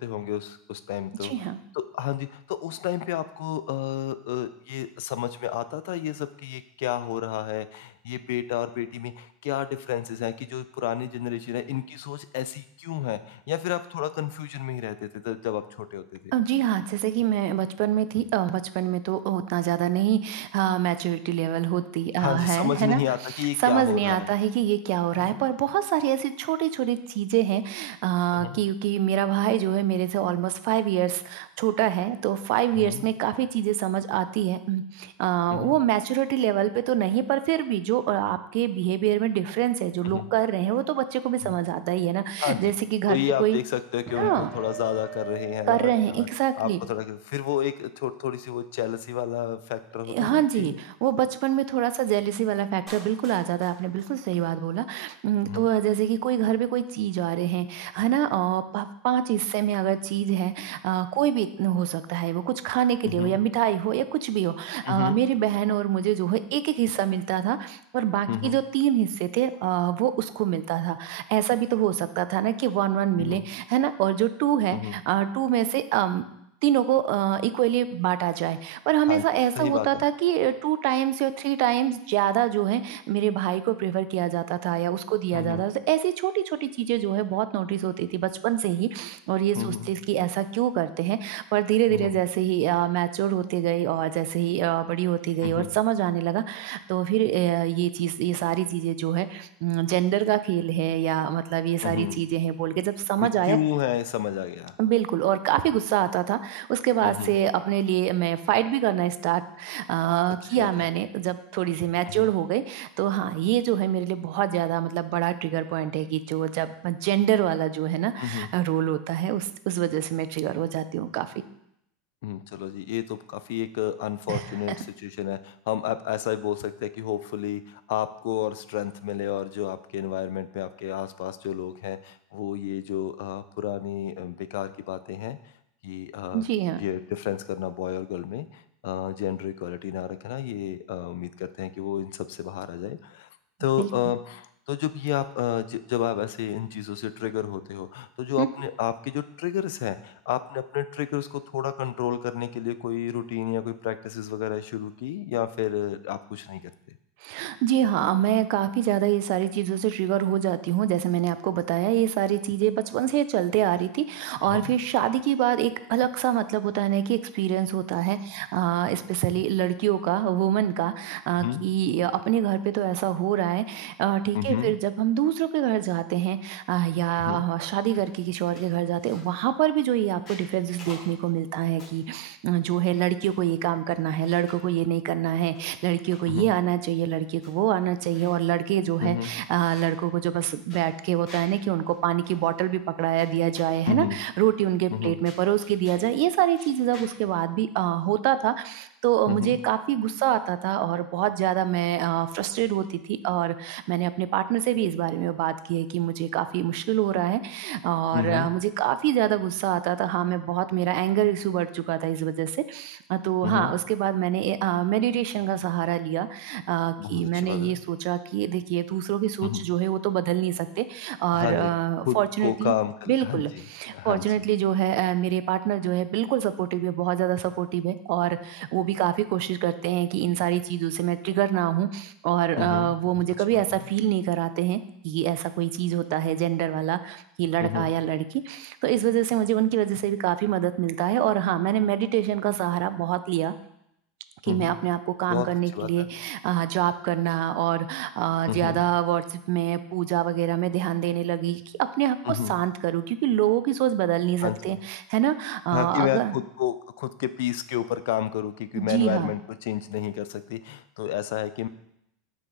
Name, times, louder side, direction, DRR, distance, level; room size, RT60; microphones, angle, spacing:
voice 1, 0.0-1.3 1.7-16.3 22.2-24.3 25.1-25.4 28.3-28.6 32.8-33.1 35.5-35.8 40.1-40.3 41.4-41.6 42.4-42.7 43.1-46.3 46.6-50.8 55.4-55.7 63.0-63.4 64.8-65.2 68.3-68.6 73.2-73.5 74.7-75.0 79.1-79.2 79.6-80.0 85.3-85.6 89.6-89.9 91.9-92.2 95.4-95.7 101.8-102.2 103.2-104.8 107.0-107.3 110.5-110.7 112.1-112.3 118.2-118.5 122.2-135.4 135.8-136.4 136.8-143.3 143.6-156.6 164.5-164.7 171.4-171.6 174.3-174.7 177.2-177.4 186.3-186.5 189.0-189.3 193.9-194.2 194.9-195.2 199.3-199.6 208.1-208.5 213.4-213.8 217.0-217.8 219.4-219.6 221.3-221.7 222.1-223.4 223.9-224.2 232.6-233.3 233.5-233.6 237.6-237.9 244.5-244.8 245.3-245.5 245.7-246.1 248.5-248.8 252.2-252.5 254.4-254.8 255.7-261.7, left 13 dB, 75° left, 15 dB, 0.3 m, -30 dB
voice 2, 1.2-1.6 16.3-23.0 23.3-43.6 44.2-44.5 45.7-46.8 50.1-76.2 76.6-103.6 104.8-121.3 124.3-124.8 136.3-136.8 143.8-144.1 148.4-148.5 157.2-222.8 223.1-243.5 244.4-256.3 258.8-259.3, right 13 dB, 60° right, 14 dB, 0.4 m, -25 dB
sound 1, 44.1-46.7, right 11 dB, 25° right, 0.7 m, -39 dB
Clapping, 52.9-54.9 55.1-55.2, right 1 dB, 5° right, 2.1 m, -48 dB
sound 2, 177.9-178.2 178.5-179.5 180.0-182.1 182.6-183.5 183.9-184.7 185.3-186.3 186.8-186.9 187.1-187.5 187.8-188.5 189.0-191.6 191.9-192.0 192.2-193.3 193.5-193.8 194.6-195.0 195.2-196.1 196.5-197.1, left 2 dB, 35° left, 2.0 m, -48 dB
6.1 x 4.9 x 3.8 m, 0.76 s
supercardioid pair, 150°, 0 cm